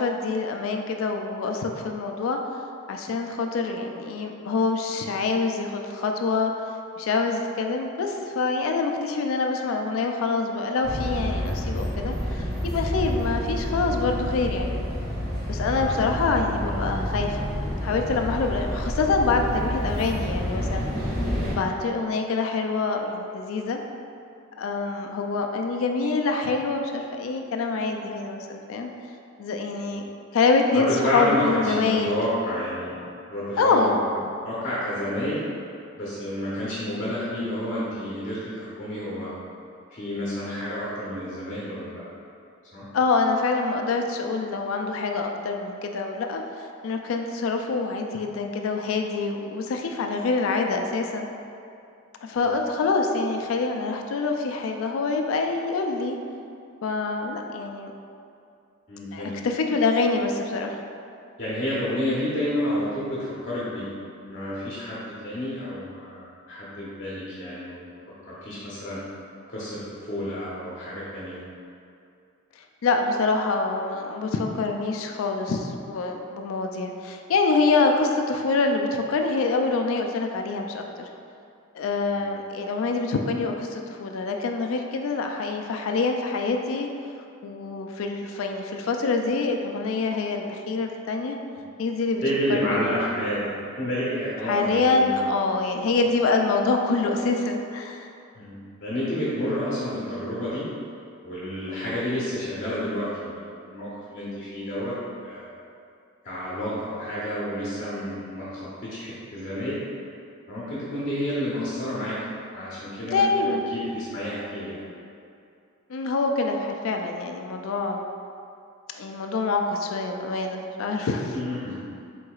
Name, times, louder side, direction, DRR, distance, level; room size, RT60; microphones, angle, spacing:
voice 1, 0.0-2.4 2.9-6.5 7.0-14.8 15.5-17.5 17.8-21.1 21.5-23.8 24.6-28.9 29.4-32.1 33.6-34.0 42.9-46.4 46.8-51.3 52.2-56.2 56.8-57.9 59.1-60.8 72.8-81.1 81.7-86.9 87.4-91.4 91.8-92.2 92.5-93.0 94.4-98.1 113.1-113.7 115.9-118.0 118.9-121.4, left 3 dB, 75° left, 3 dB, 0.3 m, -25 dB
sound 1, 10.8-21.5, equal, ahead, 1.5 m, -29 dB
voice 2, 30.7-33.0 33.3-34.2 34.4-35.4 36.0-39.3 39.9-42.0 42.7-42.8 58.9-59.3 61.4-63.9 64.3-65.0 65.2-67.8 68.2-69.0 69.5-71.4 82.1-82.2 91.6-91.7 92.2-95.1 98.3-100.6 101.2-104.9 105.2-105.5 106.2-109.8 110.5-112.2 112.5-113.5 113.7-114.8 121.3-121.7, equal, 40° left, -8 dB, 0.7 m, -30 dB
4.6 x 3.8 x 2.3 m, 2.5 s
head